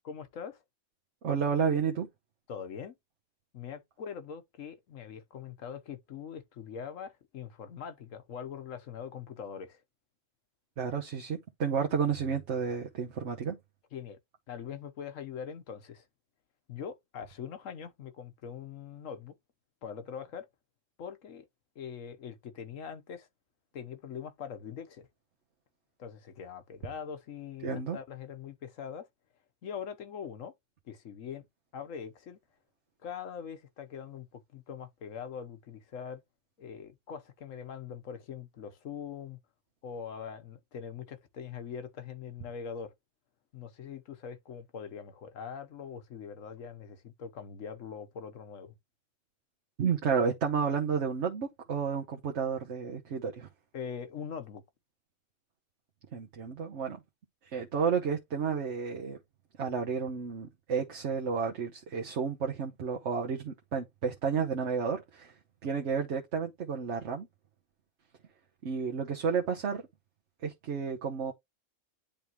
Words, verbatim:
¿Cómo estás? Hola, hola, ¿bien y tú? ¿Todo bien? Me acuerdo que me habías comentado que tú estudiabas informática o algo relacionado a computadores. Claro, sí, sí. Tengo harto conocimiento de, de informática. Genial. Tal vez me puedas ayudar entonces. Yo hace unos años me compré un notebook para trabajar porque eh, el que tenía antes tenía problemas para abrir Excel. Entonces se quedaba pegado si las Entiendo. tablas eran muy pesadas. Y ahora tengo uno que si bien abre Excel, cada vez está quedando un poquito más pegado al utilizar eh, cosas que me demandan, por ejemplo, Zoom o a n- tener muchas pestañas abiertas en el navegador. No sé si tú sabes cómo podría mejorarlo o si de verdad ya necesito cambiarlo por otro nuevo. Mm, Claro, ¿estamos hablando de un notebook o de un computador de escritorio? Eh, un notebook. Entiendo. Bueno, eh, todo lo que es tema de al abrir un Excel o abrir eh, Zoom, por ejemplo, o abrir pe- pestañas de navegador, tiene que ver directamente con la RAM. Y lo que suele pasar es que como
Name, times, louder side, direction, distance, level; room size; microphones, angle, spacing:
voice 1, 0.0-0.6 2.5-2.9 3.5-9.8 13.9-14.2 14.5-16.1 16.7-19.3 19.8-20.5 21.0-21.5 21.7-23.3 23.7-25.1 26.0-29.1 29.6-30.5 30.9-31.5 31.7-32.4 33.0-36.2 36.6-39.4 39.8-42.9 43.5-48.7 53.7-54.6, left 7 dB, 85° left, 1.3 m, -42 dB
voice 2, 1.2-2.1 10.8-13.6 27.6-28.0 49.8-53.5 56.1-57.0 57.4-59.2 59.6-65.3 65.6-67.3 68.6-69.8 70.4-71.3, right 6 dB, 65° right, 1.2 m, -31 dB
10.5 x 3.5 x 2.9 m
omnidirectional pair, 1.3 m